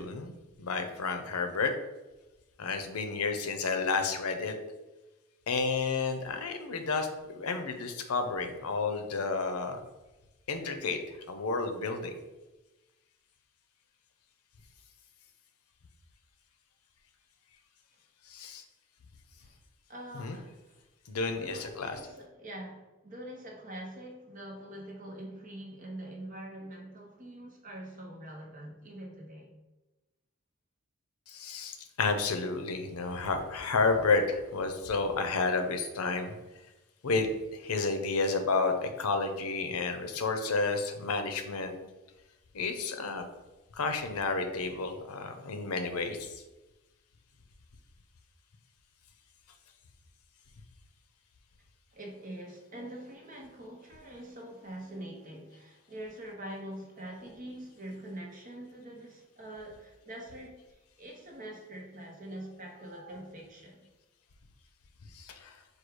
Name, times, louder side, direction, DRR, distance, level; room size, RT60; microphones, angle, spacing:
voice 1, 0.0-1.7 2.6-4.5 5.5-9.8 10.5-12.1 18.3-18.6 20.1-20.4 21.1-22.0 31.3-36.3 37.0-41.8 42.5-43.2 43.7-46.4 65.1-65.6, left 4 dB, 90° left, 6 dB, 0.6 m, -31 dB
voice 2, 19.9-20.8 21.3-29.5 51.9-63.9, right 1 dB, 35° right, -1 dB, 0.9 m, -44 dB
4.7 x 2.4 x 4.7 m, 1.1 s
head